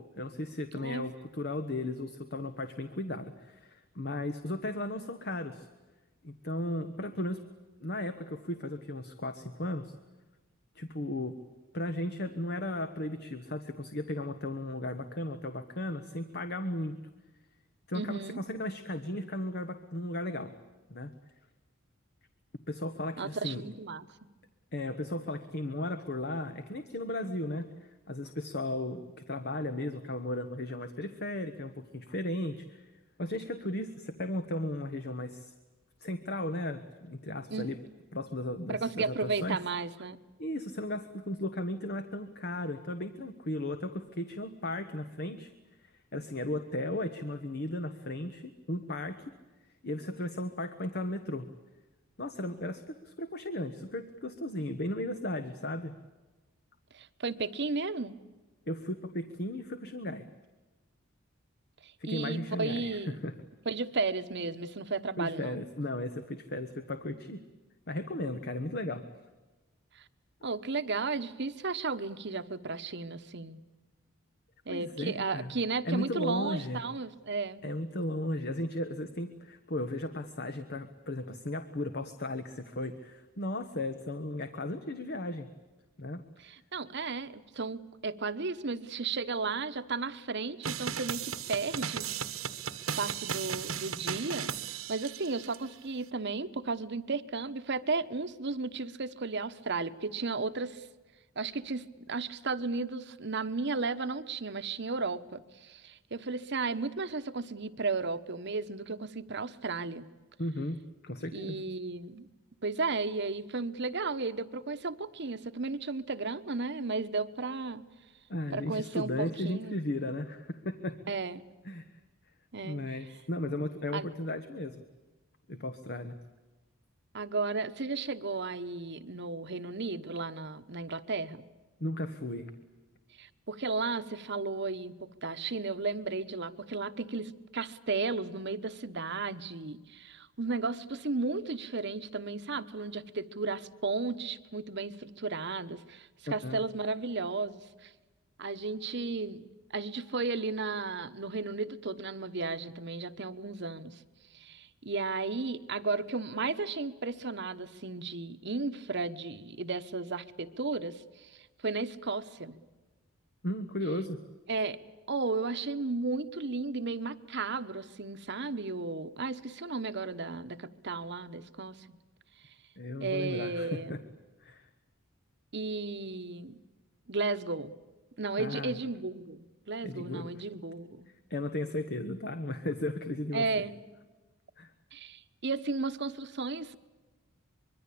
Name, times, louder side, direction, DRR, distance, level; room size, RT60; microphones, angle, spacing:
voice 1, 0.0-5.7 6.2-7.4 7.8-9.9 10.7-11.4 11.7-17.0 17.9-20.5 20.9-21.1 22.7-23.6 24.7-32.8 33.2-35.5 36.0-37.8 38.1-39.6 40.4-45.5 46.1-49.2 49.8-51.5 52.2-55.9 58.7-60.3 62.0-63.3 65.2-67.4 67.9-69.0 74.7-75.5 75.8-76.8 77.6-85.5 86.0-86.2 110.4-110.8 111.0-111.6 118.3-121.0 121.6-121.8 122.6-124.8 125.5-126.1 131.8-132.5 146.4-146.6 163.4-164.2 172.8-174.0 174.4-174.7 178.4-178.7 179.8-180.3 181.3-183.7 184.6-184.7, left 1 dB, 50° left, 10 dB, 1.3 m, -35 dB
voice 2, 0.7-1.1 17.9-18.4 23.2-24.1 37.5-37.7 38.7-40.2 56.9-58.1 61.8-63.2 63.6-65.6 69.9-70.0 70.4-73.6 74.7-77.6 86.4-92.1 93.0-94.5 94.9-100.9 101.4-110.0 111.3-112.3 112.6-117.8 118.5-119.8 121.1-121.4 122.5-122.8 123.9-124.1 127.1-131.4 133.2-147.9 148.4-149.5 149.7-154.0 154.3-162.5 164.5-164.8 165.1-171.7 173.0-173.9 175.5-176.6 177.1-177.7 178.2-181.1 183.3-183.7 184.9-186.8, right 3 dB, 55° right, 11 dB, 1.2 m, -34 dB
sound 1, 90.6-95.6, right 7 dB, 85° right, 1.6 m, -36 dB
25.5 x 22.5 x 8.6 m, 1.2 s
head